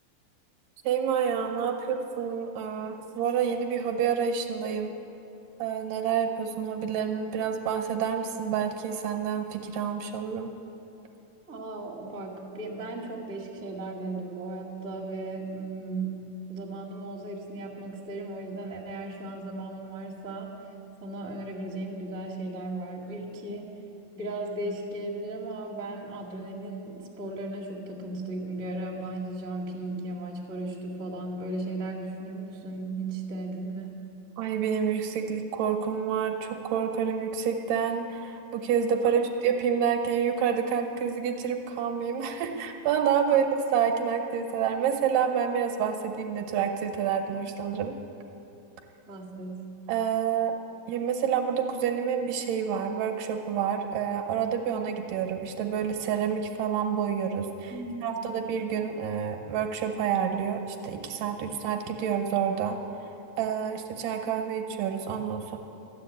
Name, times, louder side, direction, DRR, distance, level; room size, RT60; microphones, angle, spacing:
voice 1, 0.8-4.9 5.6-10.5 34.4-48.0 49.9-50.6 50.9-57.7 58.0-62.8 63.4-65.6, right 7 dB, 75° right, 5 dB, 2.3 m, -28 dB
voice 2, 11.5-16.2 16.5-20.6 21.0-23.7 24.1-33.9 39.0-39.2 43.3-43.4 49.1-49.7 54.7-54.8 57.7-58.4, right 2 dB, 10° right, -4 dB, 0.9 m, -36 dB
13.0 x 9.6 x 8.4 m, 2.9 s
omnidirectional pair, 4.0 m